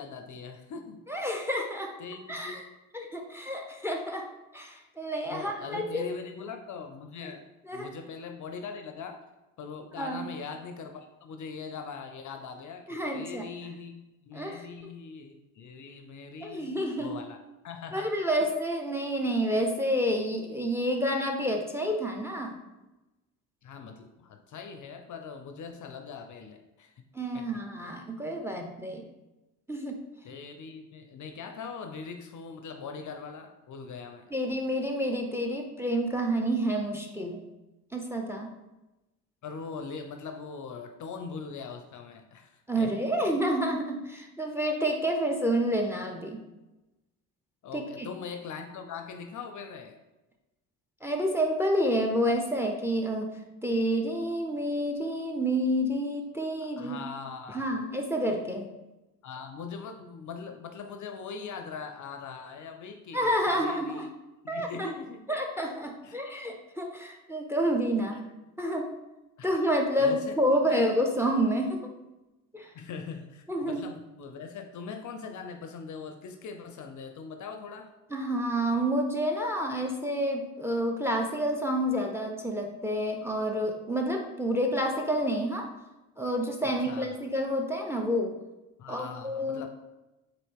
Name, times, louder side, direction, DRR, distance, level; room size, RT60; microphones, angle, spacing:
voice 1, 0.0-1.0 2.0-2.5 5.3-7.5 7.7-9.3 9.6-17.4 17.6-18.1 23.6-27.0 27.3-27.5 30.2-34.3 39.4-43.0 43.2-43.3 47.6-50.0 56.8-57.8 59.2-64.1 64.4-65.2 66.0-66.2 68.1-68.2 69.4-69.5 70.0-70.3 70.7-70.9 72.7-77.9 86.6-87.1 88.8-89.7, left 5 dB, 45° left, 6 dB, 0.5 m, -41 dB
voice 2, 1.1-2.0 2.3-2.6 2.9-4.3 4.5-6.0 7.7-7.9 10.0-10.3 12.9-13.4 14.3-14.6 16.4-17.1 17.9-22.5 27.1-29.1 29.7-30.0 34.3-37.4 37.9-38.5 42.7-46.4 47.7-48.1 51.0-53.3 53.6-57.0 57.5-58.7 63.1-64.1 64.5-64.9 65.3-68.2 68.6-68.9 69.4-71.8 72.5-72.7 73.5-73.8 78.1-85.7 86.2-88.3 88.9-89.6, equal, 5° right, 3 dB, 0.5 m, -29 dB
4.0 x 2.6 x 3.4 m, 1.0 s
hypercardioid pair, 50°, 44 cm